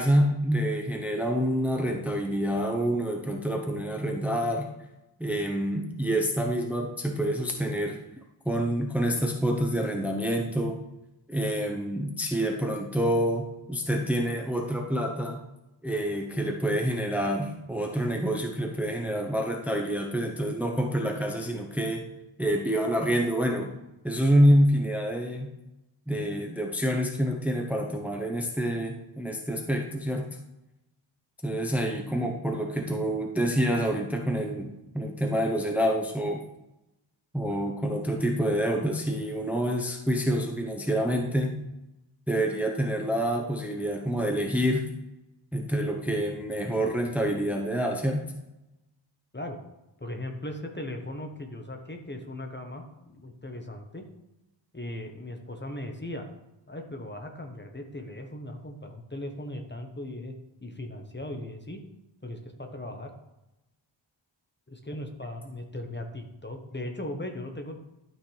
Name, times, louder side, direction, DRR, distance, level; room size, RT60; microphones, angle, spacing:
voice 1, 0.0-4.7 5.2-8.0 8.4-10.8 11.3-15.4 15.8-22.0 22.4-23.7 24.0-25.5 26.1-30.3 31.4-36.4 37.3-41.6 42.3-44.8 45.5-48.2, equal, 5° right, 2 dB, 0.9 m, -27 dB
voice 2, 50.0-54.1 54.7-56.3 56.7-60.3 60.6-61.8 62.2-63.1 64.7-67.8, left 1 dB, 20° left, 4 dB, 1.1 m, -38 dB
12.5 x 5.9 x 3.3 m, 0.94 s
wide cardioid pair, 85°, 49 cm